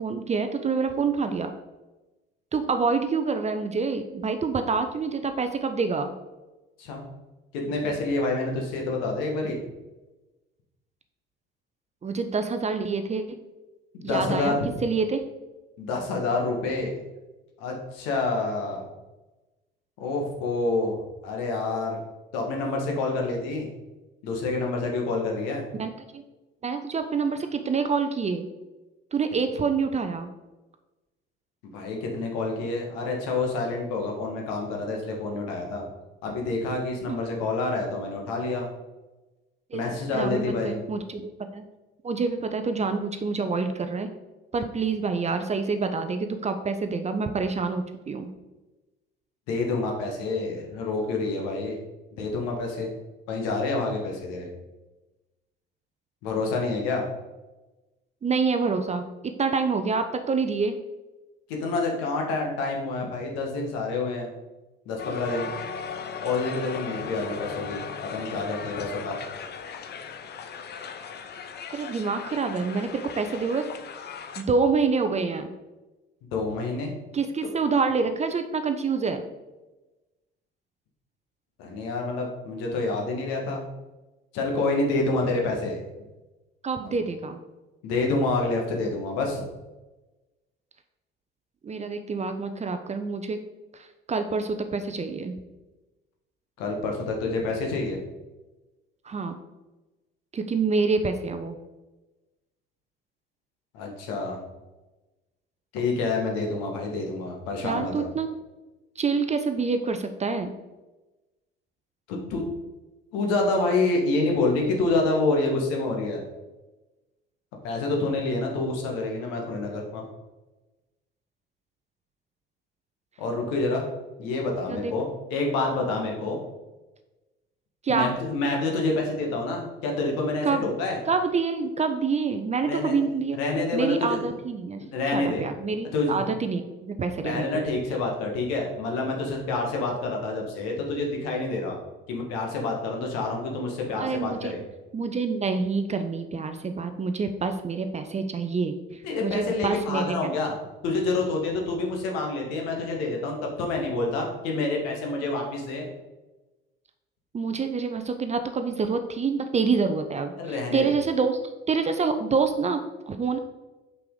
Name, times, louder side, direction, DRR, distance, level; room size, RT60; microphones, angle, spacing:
voice 1, 0.0-1.5 2.5-6.1 12.0-13.4 14.0-14.5 14.8-15.2 25.8-26.2 26.6-28.5 29.1-30.3 37.1-37.2 39.7-39.8 40.1-41.6 42.0-44.1 44.5-48.3 58.2-60.7 71.7-73.7 74.4-75.5 77.1-79.2 86.6-87.4 91.6-93.4 93.7-95.3 99.0-99.4 100.3-101.6 107.6-108.3 109.0-110.5 124.7-124.9 127.8-128.2 130.4-130.7 131.1-133.4 133.7-134.8 135.1-137.6 144.0-144.5 144.9-150.3 157.3-161.4 161.7-163.4, right 4 dB, 25° right, 8 dB, 0.6 m, -27 dB
voice 2, 7.5-9.6 13.9-14.7 15.8-17.0 17.6-18.8 20.0-21.0 21.2-22.0 22.3-23.7 24.2-25.6 31.7-35.8 36.2-38.7 39.7-40.8 49.5-51.8 52.2-52.9 53.3-54.5 56.2-57.0 61.5-64.3 64.8-65.5 66.2-69.2 76.3-76.9 81.6-83.6 84.3-85.8 86.8-87.0 87.8-89.4 96.6-98.0 103.7-104.4 105.7-108.1 112.1-112.4 113.1-116.2 117.6-120.0 123.2-123.8 124.2-126.4 127.9-131.0 132.7-133.0 133.4-134.2 134.9-135.4 135.9-136.2 137.2-141.8 142.1-144.6 149.0-150.5 150.8-155.8 160.4-161.0, left 3 dB, 60° left, 1 dB, 1.6 m, -27 dB
Crowd, 65.0-74.4, left 6 dB, 35° left, 0.6 m, -37 dB
6.2 x 5.8 x 3.8 m, 1.1 s
figure-of-eight pair, 55°, 29 cm